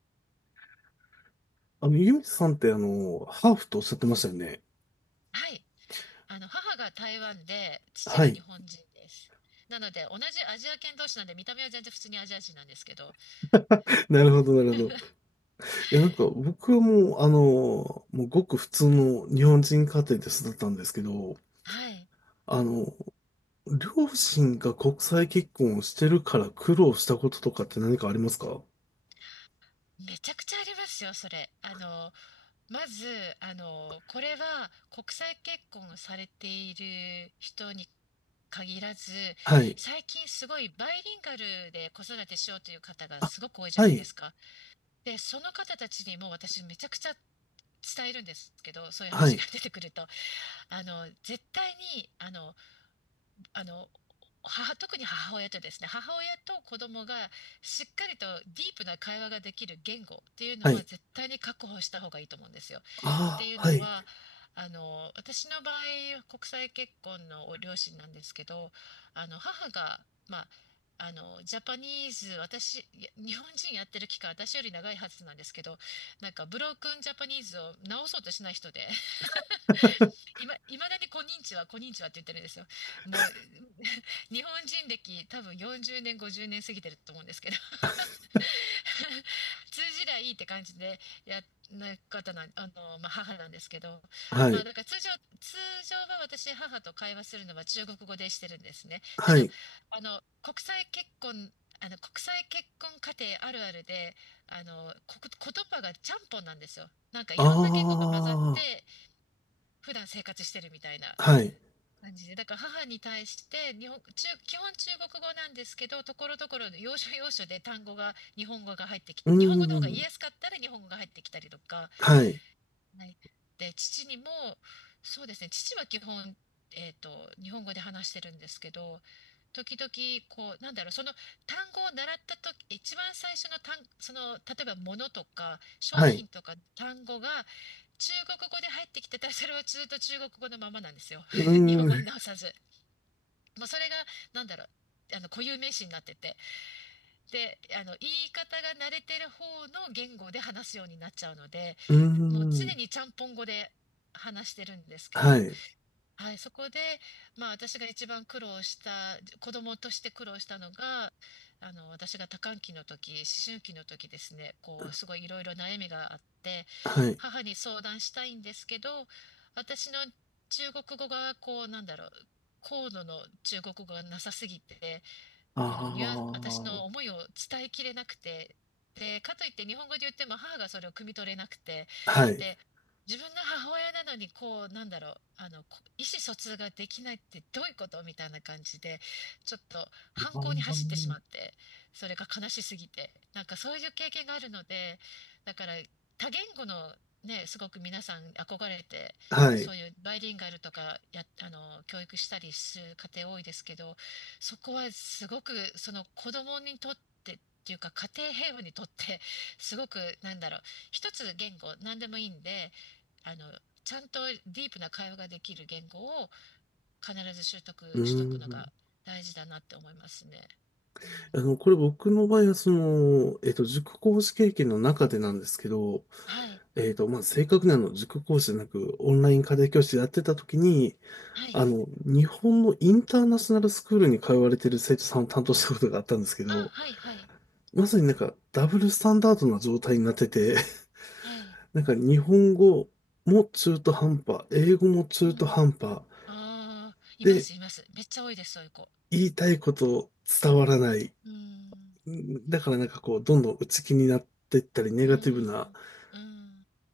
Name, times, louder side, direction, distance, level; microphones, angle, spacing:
voice 1, 1.8-4.6 5.9-6.1 8.1-8.3 13.5-14.9 15.6-21.4 22.5-22.9 23.7-28.6 39.5-39.7 43.8-44.0 49.1-49.4 60.6-60.8 63.0-63.8 79.8-80.1 83.1-83.3 87.8-87.9 94.3-94.6 99.2-99.5 107.4-108.6 111.2-111.5 119.3-120.0 122.0-122.4 135.9-136.2 141.3-142.0 151.9-152.7 155.1-155.5 164.8-164.9 166.8-167.2 175.6-176.6 182.1-182.4 190.3-191.1 199.3-199.7 217.9-218.4 221.0-226.3 226.8-236.7 237.7-241.3 241.7-242.9 243.3-246.0 247.2-247.4 249.1-251.1 252.1-254.2 254.5-256.0, left 1 dB, 20° left, 1.6 m, -24 dB
voice 2, 5.3-13.5 14.7-15.1 15.7-16.2 21.6-22.1 29.2-29.7 30.0-37.9 38.5-44.7 45.1-47.2 47.8-52.9 53.4-53.9 54.4-70.0 70.3-70.7 71.0-80.0 80.4-101.5 101.8-109.1 109.8-111.4 112.0-119.0 119.3-122.4 122.9-123.1 123.6-126.3 126.7-142.6 143.6-144.7 145.1-153.7 154.1-155.7 156.2-170.1 170.5-172.2 172.6-175.4 175.7-178.5 179.0-182.5 183.1-195.9 196.2-197.0 197.2-207.0 207.3-207.4 207.7-213.6 213.9-216.6 217.0-218.7 219.0-220.5 221.0-221.4 226.3-226.6 231.3-231.6 236.5-237.3 241.2-241.6 245.2-245.7 246.3-248.9 251.2-252.0 255.0-255.7 256.1-256.6, left 6 dB, 90° left, 7.5 m, -39 dB
head